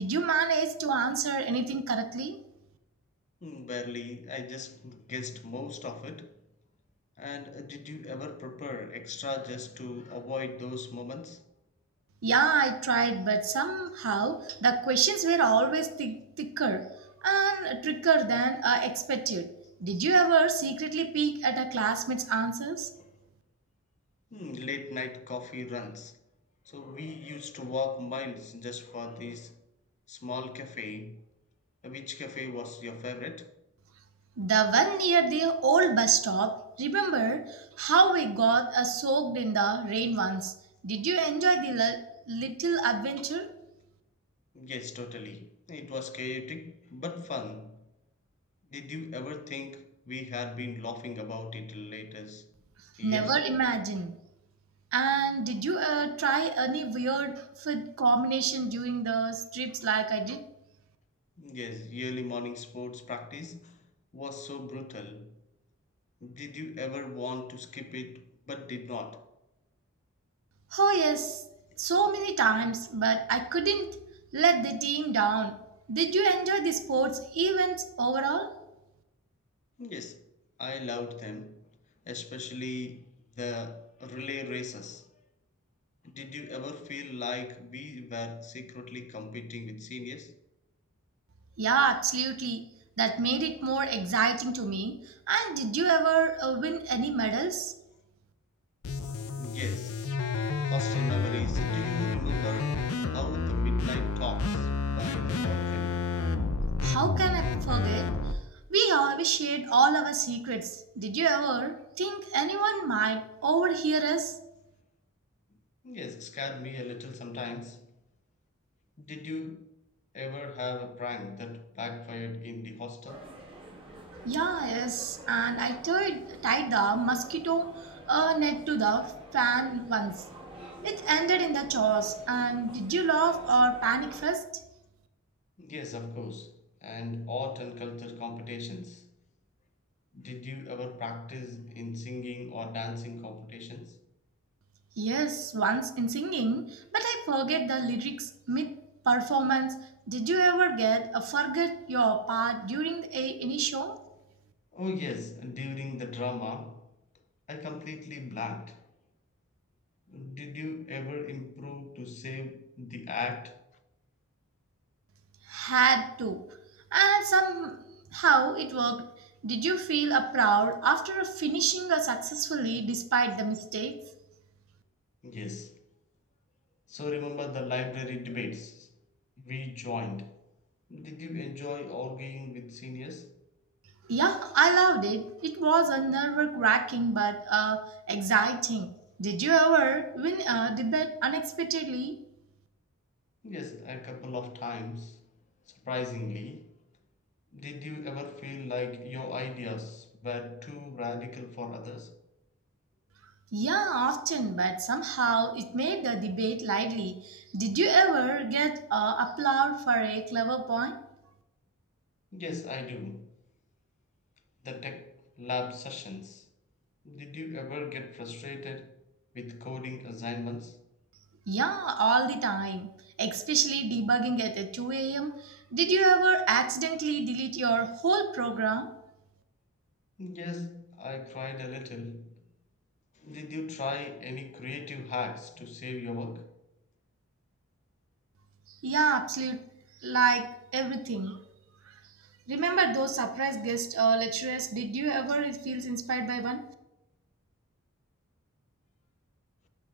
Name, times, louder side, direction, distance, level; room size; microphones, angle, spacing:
voice 1, 0.0-2.4 12.2-16.8 17.2-19.5 19.8-22.9 34.4-36.5 36.8-40.5 40.8-42.0 42.3-43.5 53.0-54.2 54.9-57.3 57.6-60.4 70.7-71.4 71.8-73.9 74.3-75.5 75.9-78.5 91.6-92.6 93.0-94.9 95.3-97.7 106.8-108.0 108.7-114.3 124.2-127.7 128.1-129.0 129.3-130.1 130.8-134.4 145.0-148.7 149.1-149.7 150.1-154.0 165.5-166.4 166.9-167.8 168.1-169.1 169.4-173.9 184.1-187.8 188.1-188.9 189.2-192.1 203.5-211.0 221.5-222.9 223.2-228.9 238.8-239.6 240.0-240.5 240.7-241.3 242.5-246.6, right 5 dB, 75° right, 0.6 m, -27 dB
voice 2, 3.4-6.3 7.2-11.4 23.0-23.1 24.3-26.2 26.7-29.6 30.1-31.2 31.8-33.5 44.5-47.9 48.7-52.5 53.0-53.4 61.4-63.8 64.1-65.3 66.2-69.3 71.7-71.8 79.8-80.2 80.6-81.6 82.1-85.1 86.0-90.4 99.4-100.0 100.7-106.0 115.8-117.9 119.0-119.7 120.1-123.3 135.6-136.5 136.8-139.1 140.1-144.0 154.7-156.9 157.5-158.9 160.1-163.6 175.2-175.8 176.9-178.9 179.4-180.4 180.9-183.3 193.4-195.2 195.7-196.7 197.5-202.2 212.3-213.3 214.6-216.5 217.0-219.0 219.3-220.8 230.2-232.3 233.2-236.5, left 4 dB, 35° left, 0.4 m, -38 dB
sound 1, 98.8-108.3, left 4 dB, 85° left, 0.5 m, -30 dB
sound 2, 123.1-134.3, right 1 dB, 25° right, 1.6 m, -48 dB
11.5 x 5.3 x 2.5 m
head